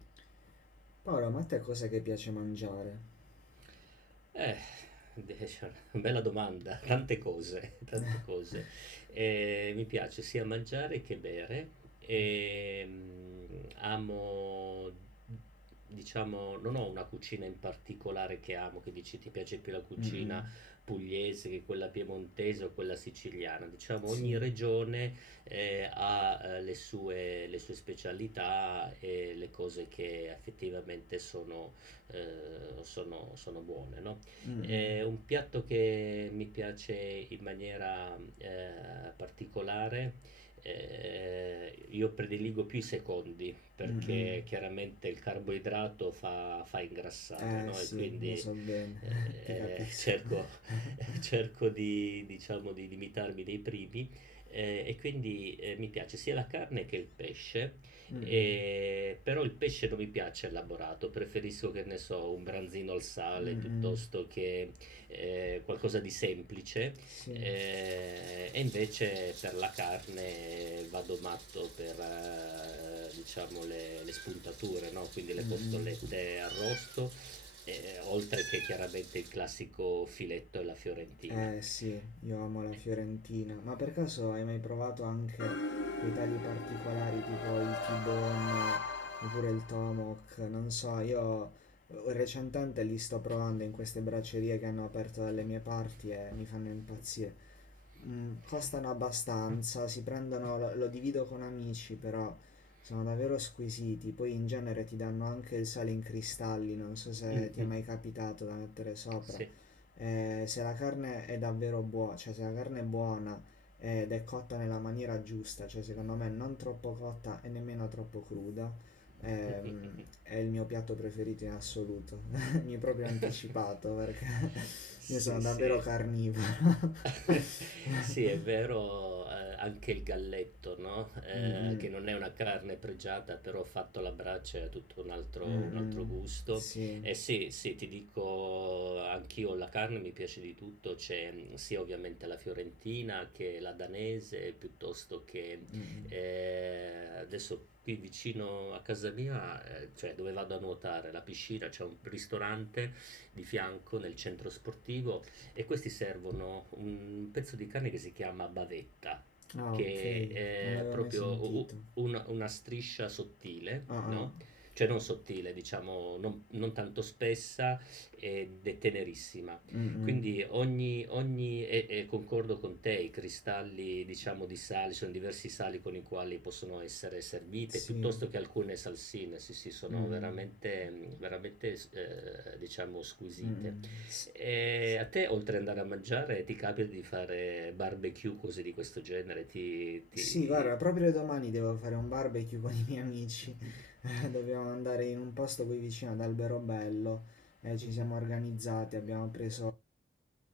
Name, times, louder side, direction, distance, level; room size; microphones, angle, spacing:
voice 1, 1.1-3.0 7.9-8.2 8.5-8.7 12.2-12.3 20.0-20.5 24.1-24.4 34.4-35.0 43.8-44.4 47.4-50.4 50.7-51.3 58.1-58.5 63.4-64.0 67.1-67.5 75.4-75.9 81.3-85.6 86.0-88.8 89.2-91.5 91.9-97.3 98.0-102.4 102.8-109.4 110.0-113.4 113.8-118.7 119.2-128.4 131.3-131.9 135.4-136.1 136.5-137.1 145.7-146.0 159.5-161.8 163.9-164.3 169.7-170.3 177.7-178.2 179.9-180.3 183.4-184.3 184.9-185.0 190.1-197.2 197.6-199.7, left 4 dB, 45° left, 0.3 m, -37 dB
voice 2, 4.3-11.7 12.0-15.0 15.3-15.4 15.9-77.4 77.7-81.5 95.4-95.5 96.3-96.4 98.6-98.7 99.5-99.6 107.3-107.7 109.3-109.5 119.5-119.7 121.8-121.9 123.0-123.6 124.5-124.7 125.0-125.8 127.0-127.4 127.8-147.6 147.9-159.2 159.7-164.3 164.8-190.7 197.8-198.1, right 3 dB, 50° right, 0.6 m, -38 dB
Meow, 67.5-79.3, right 5 dB, 80° right, 2.2 m, -49 dB
sound 1, 85.4-90.0, left 3 dB, 90° left, 0.7 m, -38 dB
6.0 x 2.0 x 2.7 m
head